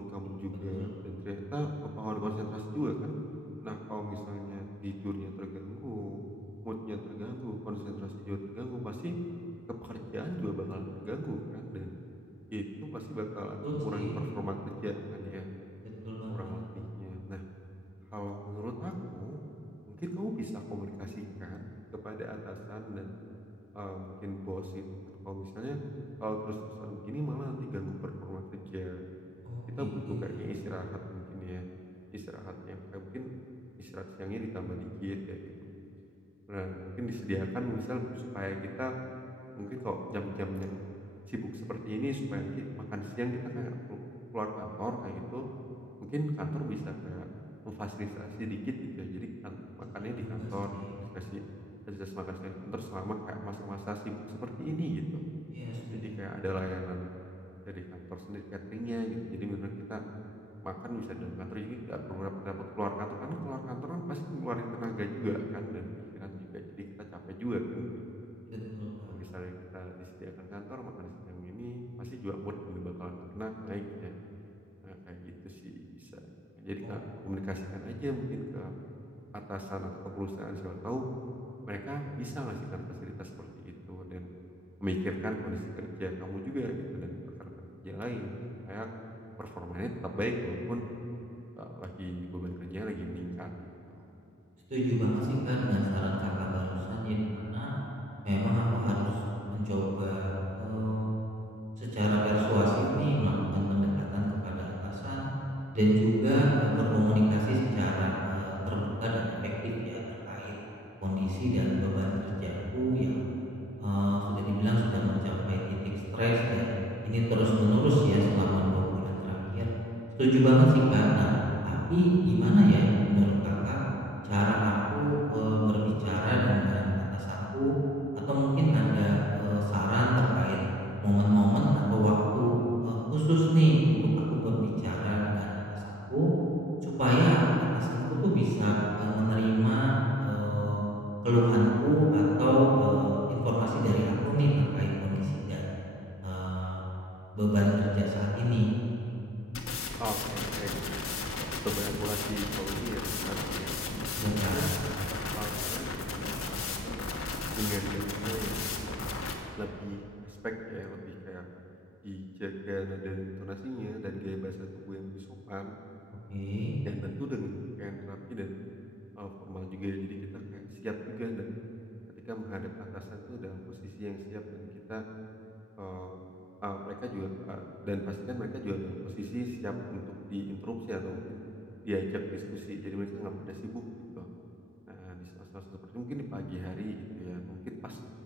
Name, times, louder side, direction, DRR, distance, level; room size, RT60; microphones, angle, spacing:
voice 1, 0.0-3.2 3.6-6.2 6.6-9.2 9.8-12.0 12.5-15.5 16.3-17.4 18.1-19.4 19.9-21.7 22.0-23.1 23.7-25.8 26.2-29.1 29.8-31.6 32.1-33.3 33.8-35.5 36.5-39.0 39.5-40.8 41.3-44.0 44.3-45.5 46.1-47.3 47.7-51.4 51.9-55.2 55.9-57.1 57.6-60.0 60.6-65.9 66.1-66.8 67.3-67.9 69.1-74.1 74.8-76.3 76.6-78.7 79.3-81.0 81.6-84.3 84.8-88.4 88.7-88.9 89.4-90.8 91.5-94.1 150.0-150.7 151.6-153.7 154.3-154.8 155.3-157.1 157.6-158.6 159.6-161.4 162.0-165.7 166.8-168.6 169.2-170.2 170.5-171.6 172.3-175.0 175.8-176.2 176.6-180.0 180.3-181.4 181.8-183.8 184.2-184.3 184.9-188.0, equal, 10° right, 1 dB, 1.2 m, -38 dB
voice 2, 13.6-14.2 16.0-16.5 29.4-30.1 50.4-50.5 50.7-50.9 55.5-56.0 68.5-69.1 94.7-97.7 98.2-99.1 99.5-101.1 101.9-105.3 105.7-109.3 109.6-110.0 110.2-110.5 111.0-113.2 113.8-115.6 116.1-116.7 117.0-119.7 120.2-121.3 121.6-123.8 124.3-127.7 128.3-130.6 131.0-132.5 132.8-136.3 137.0-137.4 137.7-140.8 141.2-145.6 146.2-146.8 147.3-148.7 154.1-154.5 166.3-166.7, equal, 40° right, -4 dB, 3.3 m, -27 dB
sound 1, 149.5-159.3, left 3 dB, 75° left, 1.4 m, -35 dB
17.5 x 8.7 x 5.9 m, 2.9 s
head